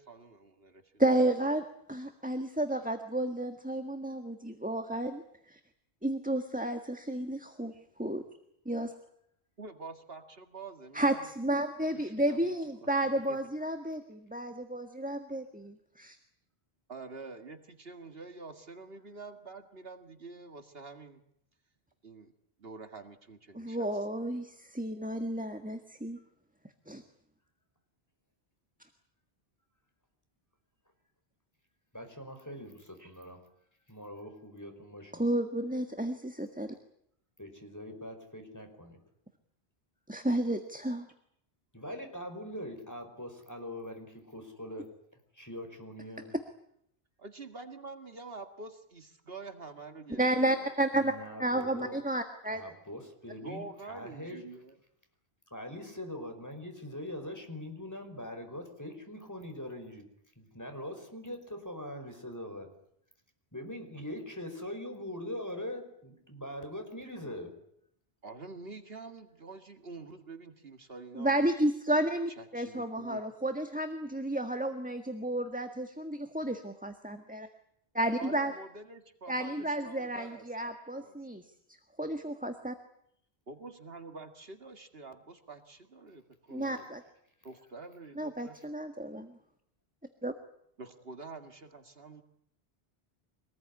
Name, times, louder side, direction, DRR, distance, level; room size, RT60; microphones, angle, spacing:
voice 1, 0.0-1.2 9.6-11.3 11.9-12.9 13.3-13.4 16.9-21.2 22.0-22.3 22.6-23.9 47.2-50.8 53.4-54.8 68.2-71.4 72.4-73.2 78.2-81.1 83.5-86.9 87.4-88.6 90.8-92.2, right 3 dB, 65° right, 7 dB, 2.2 m, -47 dB
voice 2, 1.0-5.2 5.5-5.6 6.0-8.2 8.6-8.9 10.9-16.2 23.5-26.2 26.9-27.0 35.1-36.7 40.1-41.1 50.2-51.1 51.4-52.6 71.1-77.5 77.9-78.5 79.3-81.4 82.0-82.7 86.5-87.0 88.2-89.3 90.2-90.3, right 1 dB, 10° right, 6 dB, 1.6 m, -32 dB
voice 3, 31.9-33.4 33.9-35.2 37.4-39.0 41.7-46.3 51.0-52.0 52.5-54.4 55.5-60.0 60.4-62.7 63.5-67.5, left 1 dB, 15° left, 5 dB, 5.2 m, -42 dB
25.5 x 19.5 x 9.8 m, 0.73 s
omnidirectional pair, 1.1 m